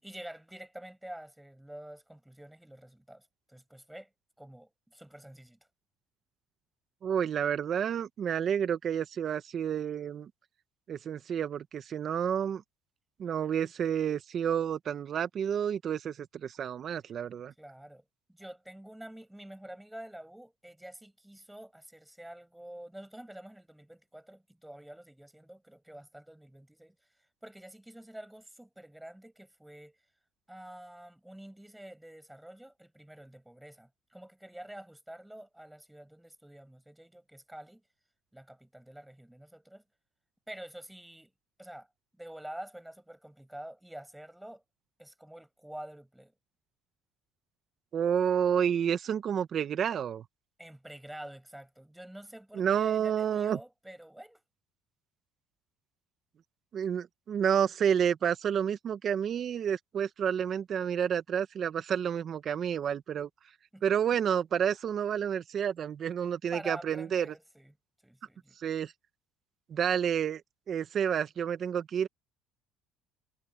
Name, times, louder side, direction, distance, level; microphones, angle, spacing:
voice 1, 0.0-4.1 4.4-5.6 17.6-27.0 27.4-30.0 30.5-37.8 38.3-39.8 40.5-41.3 41.6-41.9 42.1-44.6 45.0-46.3 50.6-54.4 63.7-63.8 66.5-67.7 68.0-68.6, right 1 dB, 5° right, 7.1 m, -48 dB
voice 2, 7.0-10.3 10.9-12.6 13.2-17.5 47.9-50.2 52.5-53.6 56.7-63.3 63.8-67.3 68.6-68.9 69.7-70.4 70.7-72.1, right 8 dB, 45° right, 1.4 m, -30 dB
cardioid pair, 105°, 0 cm